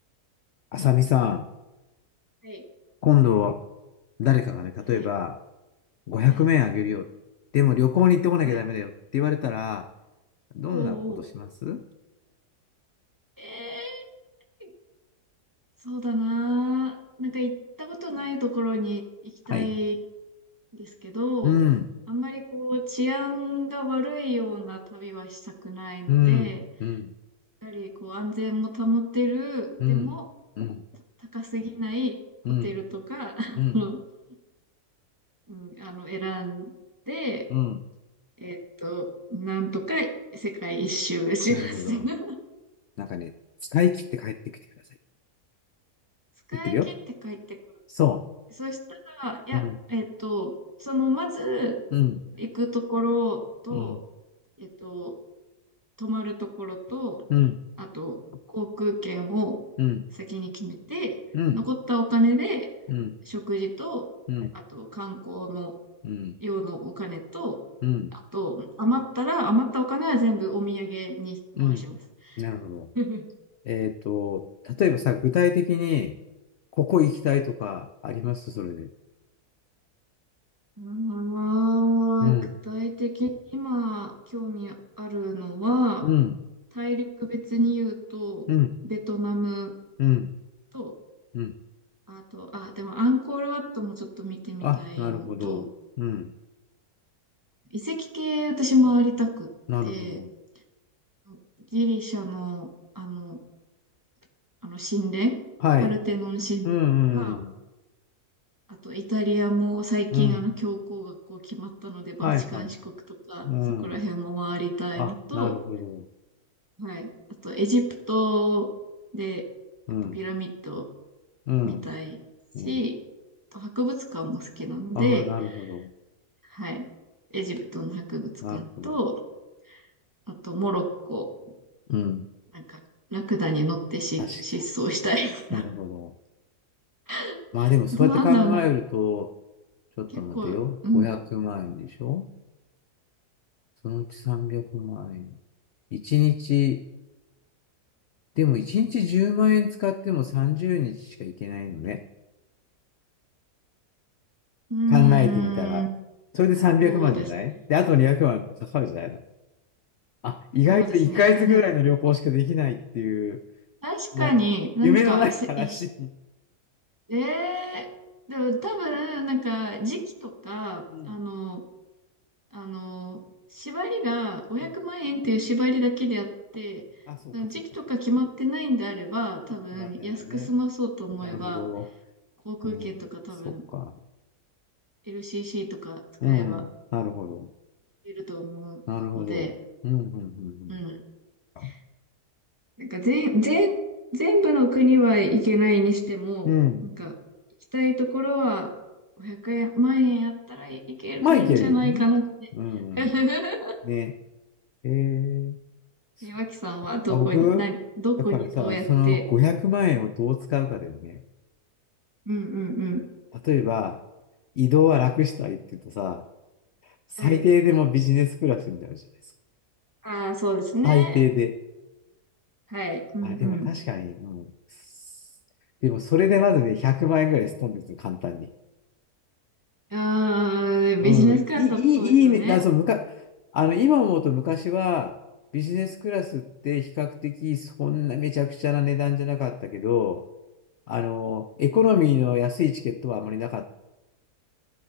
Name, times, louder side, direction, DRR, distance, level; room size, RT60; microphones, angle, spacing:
voice 1, 0.7-1.4 3.0-3.6 4.2-5.4 6.1-7.1 7.5-9.9 10.5-11.8 19.5-19.8 21.4-21.8 26.1-27.1 29.8-30.1 30.6-30.8 32.4-32.7 33.6-33.8 37.5-37.8 41.5-42.0 43.0-43.3 43.7-44.4 46.5-46.9 47.9-48.2 49.5-49.8 51.9-52.2 53.7-54.0 57.3-57.6 59.8-60.0 61.3-61.6 62.9-63.2 64.3-64.5 66.0-66.3 67.8-68.1 71.6-71.8 72.4-72.9 73.7-76.1 76.8-78.9 82.2-82.5 86.0-86.3 88.5-88.7 90.0-90.3 91.3-91.5 94.6-95.7 96.0-96.3 99.7-100.3 105.6-106.0 106.6-107.5 110.1-110.4 112.2-112.8 113.4-114.0 115.0-116.1 119.9-120.2 121.5-121.9 122.5-122.8 124.9-125.9 128.4-128.9 131.9-132.2 134.2-134.4 135.5-136.1 137.5-139.3 140.0-142.3 143.8-145.3 145.9-146.8 148.4-152.0 154.9-155.9 156.3-159.2 160.2-163.4 164.1-164.3 164.8-166.1 170.9-171.1 177.1-177.3 179.8-180.5 181.2-181.9 182.6-183.0 183.3-183.9 186.2-187.5 188.9-189.5 189.8-190.8 191.6-191.7 196.4-196.8 201.2-202.2 202.6-203.1 203.8-204.1 204.8-205.6 206.2-206.3 207.1-207.7 208.3-211.2 213.4-214.0 214.6-216.2 217.1-219.0 220.8-221.6 223.2-225.2 225.8-228.5 231.0-233.1 233.5-235.2 235.5-240.2 240.9-243.6, left 10 dB, 70° left, 9 dB, 0.6 m, -24 dB
voice 2, 10.6-11.2 13.4-14.1 14.6-14.7 15.8-17.5 17.8-19.0 19.5-20.0 20.7-21.5 22.1-25.4 25.6-26.6 27.6-30.2 31.3-32.1 32.6-34.0 35.5-36.7 37.1-37.4 38.4-40.1 40.3-42.4 46.5-46.9 47.2-47.4 48.6-48.8 49.1-49.6 49.9-50.5 50.8-51.7 52.4-54.0 54.6-55.1 56.0-57.2 57.8-58.2 58.5-59.5 60.3-61.1 61.5-62.7 63.2-64.1 64.7-65.7 66.4-67.6 68.1-72.0 72.2-72.4 72.9-73.2 80.8-82.3 82.6-86.0 86.7-88.4 88.8-89.7 90.7-90.9 92.1-95.7 97.7-99.5 99.8-100.2 101.3-101.4 101.7-102.7 102.9-103.4 104.6-105.3 105.8-106.7 107.1-107.4 108.8-112.7 113.3-113.4 113.8-115.6 116.8-117.1 117.4-118.7 119.1-119.4 120.1-120.8 121.6-122.2 122.6-122.9 123.5-125.7 126.5-126.8 127.3-129.1 129.7-129.8 130.3-131.3 132.5-132.6 133.1-135.6 137.1-137.7 138.0-138.6 140.1-140.6 140.8-141.1 154.7-156.0 156.8-157.3 160.7-161.6 163.8-165.3 165.6-165.7 167.1-167.8 168.3-171.6 172.5-173.2 173.5-176.3 176.5-176.8 177.3-181.7 182.4-183.6 185.1-186.6 188.0-188.8 189.1-189.5 190.7-191.0 191.6-191.7 192.8-193.7 194.1-196.5 196.8-197.1 197.7-198.7 199.2-202.2 202.9-203.7 206.2-209.2 212.3-213.0 217.2-217.4 220.0-221.2 222.7-223.7 229.9-232.6, equal, 15° right, 2 dB, 1.1 m, -27 dB
12.5 x 11.5 x 4.0 m, 1.1 s
omnidirectional pair, 1.7 m